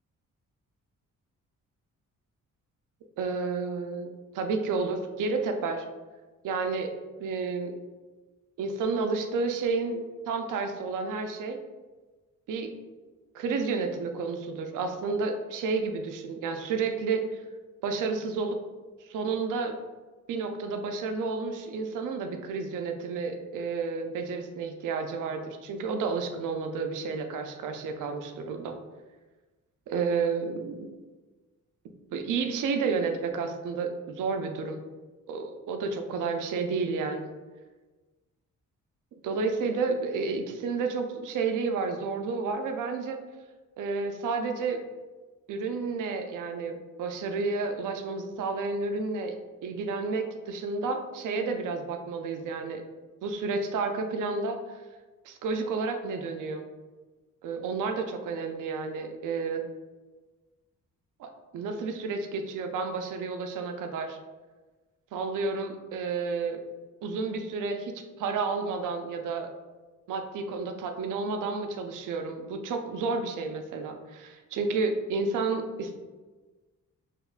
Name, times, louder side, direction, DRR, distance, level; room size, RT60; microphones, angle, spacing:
voice 1, 3.2-5.8 6.4-6.9 7.2-7.7 8.6-11.6 12.5-12.7 13.3-17.4 17.8-18.6 19.0-19.8 20.3-28.8 29.9-31.0 32.1-34.8 35.3-37.3 39.2-43.2 43.8-44.8 45.5-49.3 49.6-52.8 53.2-54.8 55.2-56.6 57.4-59.6 61.2-64.2 65.1-66.6 67.0-67.9 68.2-69.5 70.1-76.0, right 4 dB, 80° right, 5 dB, 0.5 m, -31 dB
3.4 x 3.0 x 2.4 m, 1.2 s
cardioid pair, 130°, 31 cm